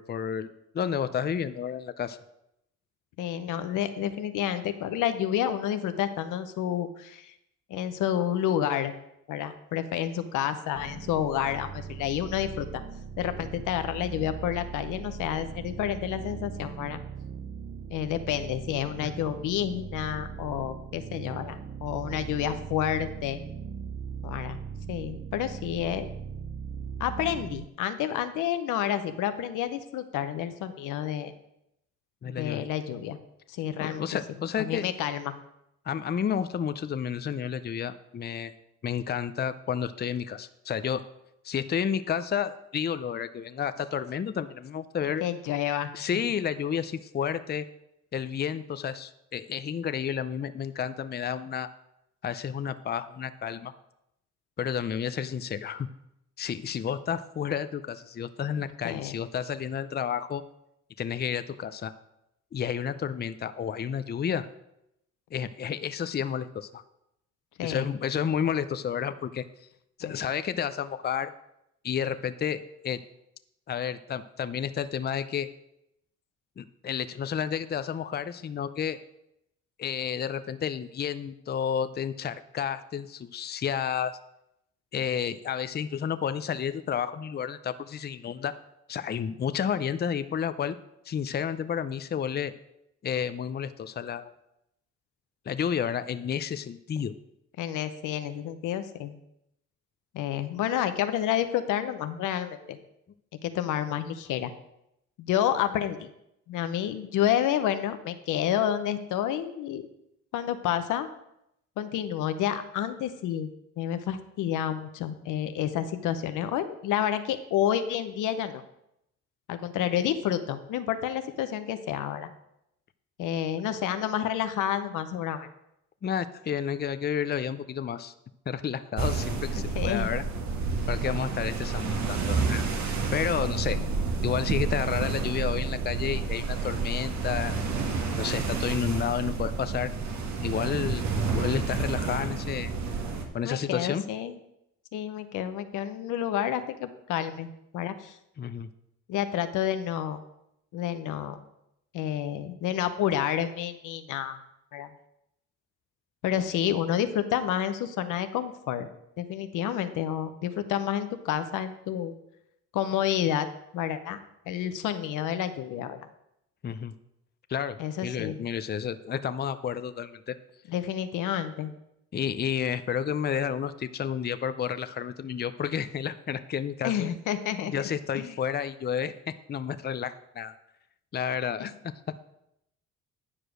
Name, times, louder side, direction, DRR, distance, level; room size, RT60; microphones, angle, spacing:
voice 1, 0.0-2.2 19.0-19.1 32.2-32.7 33.8-34.9 35.9-38.5 38.8-41.0 41.4-45.2 45.9-47.7 48.1-51.7 52.2-53.7 54.6-55.9 56.4-60.4 61.0-61.9 62.5-64.5 65.3-66.8 67.6-69.4 70.0-71.3 71.8-73.0 73.7-75.5 76.6-79.0 79.8-84.1 84.9-88.5 88.9-90.8 91.1-92.5 93.0-94.3 95.5-97.1 126.0-128.1 128.5-130.2 130.9-133.8 134.2-137.6 137.9-139.9 140.4-142.8 143.3-144.0 148.4-148.7 166.6-166.9 167.5-170.4 172.1-177.1 177.7-179.1 179.5-180.5 181.1-181.7, left 8 dB, 35° left, 12 dB, 0.6 m, -31 dB
voice 2, 3.2-7.3 7.7-8.9 9.3-12.7 13.2-17.0 17.9-23.4 24.2-24.6 24.9-26.1 27.0-31.3 32.2-33.2 33.5-34.1 34.6-35.3 45.2-45.9 58.8-59.1 67.6-68.0 70.0-70.2 97.6-99.2 100.1-102.8 103.4-104.5 105.2-106.1 106.5-109.9 110.3-111.1 111.8-113.5 113.8-118.6 119.5-122.3 123.2-125.5 129.8-130.1 133.7-133.9 143.4-144.4 144.9-148.2 149.1-150.2 150.7-151.4 151.9-154.4 154.7-154.9 156.2-158.9 159.2-162.1 162.7-163.5 163.7-164.2 164.5-166.1 167.8-168.4 170.7-171.7 176.8-177.9 178.1-178.3 181.6-181.7, left 10 dB, 85° left, 10 dB, 0.8 m, -29 dB
sound 1, 10.7-27.7, right 6 dB, 35° right, 0.7 m, -39 dB
sound 2, 129.0-143.2, right 4 dB, 65° right, 1.7 m, -29 dB
10.0 x 4.9 x 6.2 m, 0.81 s
cardioid pair, 90°, 30 cm